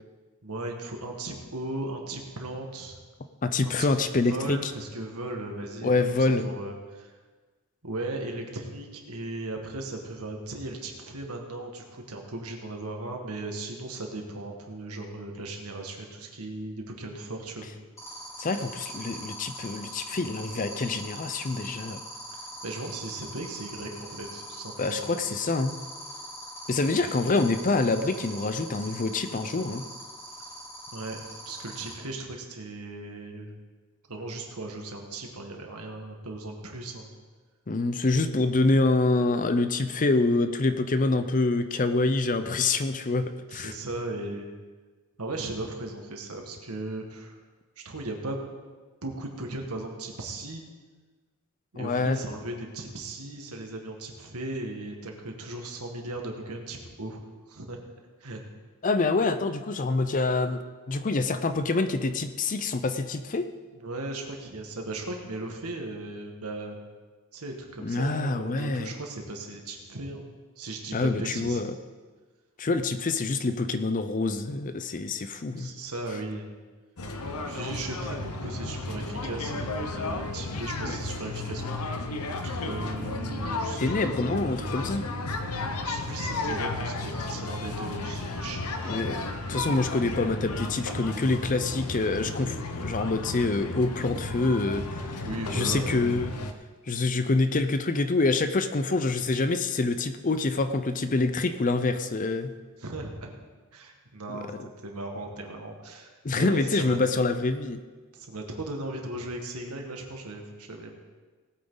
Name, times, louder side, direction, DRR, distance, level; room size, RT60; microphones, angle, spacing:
voice 1, 0.4-3.0 3.8-3.9 4.2-7.1 7.8-17.7 22.6-25.1 27.0-27.1 30.9-31.2 31.5-33.5 34.1-37.1 43.5-44.5 45.2-47.4 47.8-48.4 49.0-50.6 51.7-57.2 57.5-57.8 58.2-58.4 63.7-66.8 67.3-70.3 70.6-71.6 75.6-76.5 77.5-81.6 82.4-84.1 85.8-89.0 95.2-96.0 102.8-103.3 103.7-104.5 104.8-107.0 108.1-110.9, right 2 dB, 85° right, 2 dB, 1.9 m, -37 dB
voice 2, 3.4-4.7 5.8-6.5 18.4-22.0 24.8-25.7 26.7-29.8 37.7-43.7 51.8-52.2 58.8-60.6 60.9-63.5 67.8-68.9 70.9-71.7 72.6-75.7 80.9-81.0 83.8-85.1 88.8-89.2 89.5-96.3 96.9-102.5 104.3-104.7 106.2-107.8, left 3 dB, 35° left, 10 dB, 0.6 m, -26 dB
sound 1, 18.0-31.9, left 1 dB, 15° left, 2.9 m, -42 dB
sound 2, 77.0-96.5, left 2 dB, 85° left, 1.0 m, -33 dB
18.5 x 8.8 x 4.0 m, 1.4 s
head